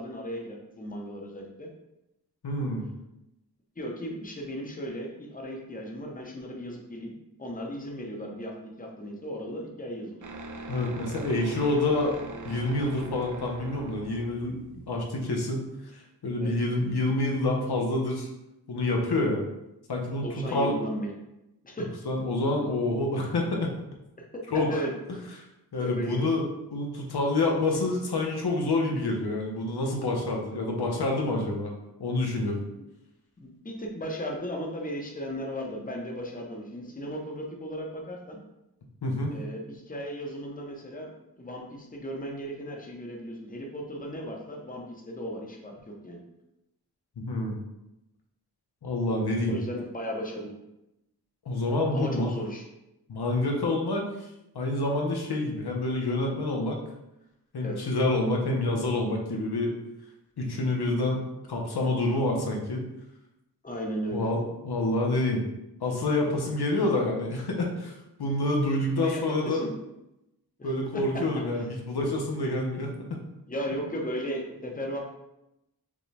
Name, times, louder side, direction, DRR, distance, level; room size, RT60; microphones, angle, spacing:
voice 1, 0.0-1.7 3.8-7.1 7.4-10.3 16.4-16.5 20.2-21.1 21.6-21.9 24.3-24.9 25.8-26.3 32.8-32.9 33.4-38.4 39.3-41.1 41.4-46.2 49.5-50.5 51.9-52.6 57.6-57.9 63.6-64.3 68.9-69.7 70.6-71.2 71.5-71.7 73.5-75.0, equal, 20° left, 0 dB, 0.7 m, -36 dB
voice 2, 2.4-2.9 10.7-12.1 12.4-15.6 15.9-18.3 18.7-19.4 19.9-20.8 22.1-23.7 24.5-24.7 25.7-31.7 32.0-32.6 39.0-39.3 47.2-47.6 48.8-49.5 51.5-52.3 53.1-54.0 54.5-56.8 57.5-59.7 60.4-61.2 61.5-62.9 64.1-65.4 65.8-67.9 68.2-69.6 70.6-73.2, left 2 dB, 80° left, 0 dB, 0.7 m, -27 dB
sound 1, 10.2-15.6, right 3 dB, 50° right, 0.5 m, -42 dB
5.0 x 2.2 x 3.3 m, 0.90 s
wide cardioid pair, 60°, 39 cm